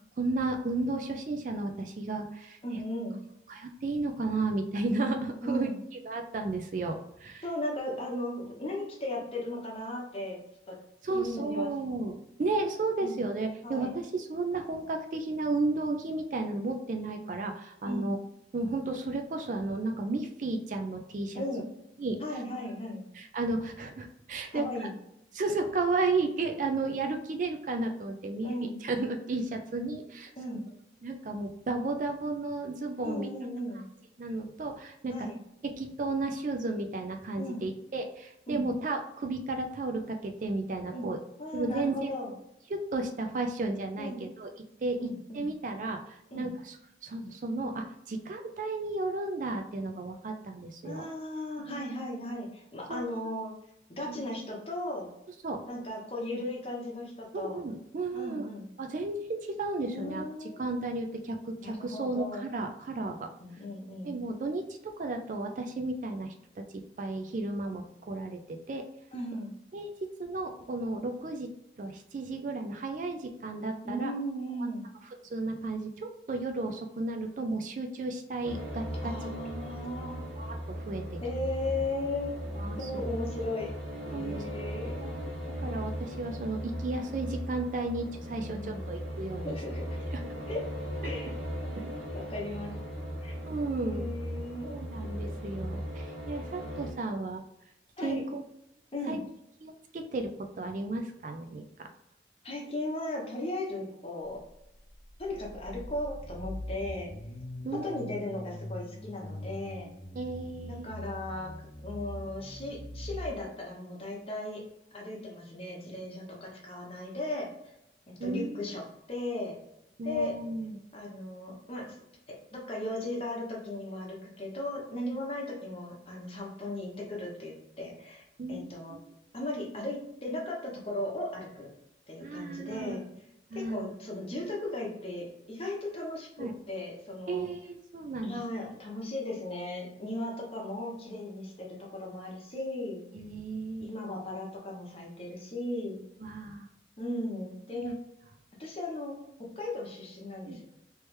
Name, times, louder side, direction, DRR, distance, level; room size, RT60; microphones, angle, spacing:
voice 1, 0.2-2.6 3.5-5.7 6.0-7.4 11.0-18.2 18.5-21.4 22.0-22.2 23.1-24.9 25.3-30.3 31.0-33.3 34.2-35.1 35.6-41.2 41.5-42.1 42.7-44.5 44.8-45.1 45.3-46.8 47.0-51.0 51.6-52.0 52.9-53.0 54.1-54.2 55.4-55.6 57.3-58.5 58.8-60.3 60.6-63.3 64.0-66.6 67.0-68.8 69.7-71.5 71.8-74.1 75.3-79.4 80.4-81.2 82.6-82.9 84.1-84.6 85.0-85.1 85.6-89.6 90.1-90.2 91.0-91.3 93.4-94.1 94.6-97.4 98.0-98.4 99.1-99.2 99.6-101.9 107.6-108.0 110.1-110.9 118.2-118.6 120.0-120.8 128.4-129.1 132.2-133.0 133.5-133.9 136.4-136.5 137.3-138.4 143.1-143.9 146.2-146.7 147.7-147.9 150.5-150.6, right 2 dB, 45° right, 4 dB, 0.3 m, -33 dB
voice 2, 2.6-3.2 5.4-5.8 7.4-10.4 10.7-10.8 11.1-11.7 13.0-13.2 13.6-13.9 17.8-18.1 21.3-21.7 22.2-23.0 24.5-24.9 28.4-28.8 30.4-30.6 33.0-33.9 35.1-35.4 37.4-37.6 38.5-38.7 40.9-41.1 41.4-42.3 44.0-44.3 45.0-45.5 46.3-46.5 50.8-53.5 54.0-55.1 55.7-57.6 58.1-58.7 59.8-60.6 61.6-62.5 63.4-64.2 69.1-69.5 73.8-74.9 79.0-80.2 81.2-82.3 82.8-83.7 84.1-85.1 88.3-88.9 89.4-90.0 90.5-90.6 91.0-91.3 91.6-92.8 93.2-93.3 93.8-94.9 98.0-98.2 98.9-99.2 102.4-104.4 105.2-107.1 107.8-109.9 110.6-111.5 111.8-114.6 114.9-117.7 118.2-119.6 120.0-120.3 120.9-121.9 122.3-128.2 128.5-129.0 129.3-131.7 132.1-133.0 133.5-137.5 138.2-143.0 143.8-146.0 147.0-148.0 148.6-149.2 149.6-150.6, left 1 dB, 35° left, -1 dB, 0.9 m, -36 dB
sound 1, 78.4-96.9, equal, 75° right, 1.2 m, -38 dB
sound 2, 104.4-113.3, left 1 dB, 70° left, 0.7 m, -42 dB
3.2 x 3.0 x 3.2 m, 0.82 s
head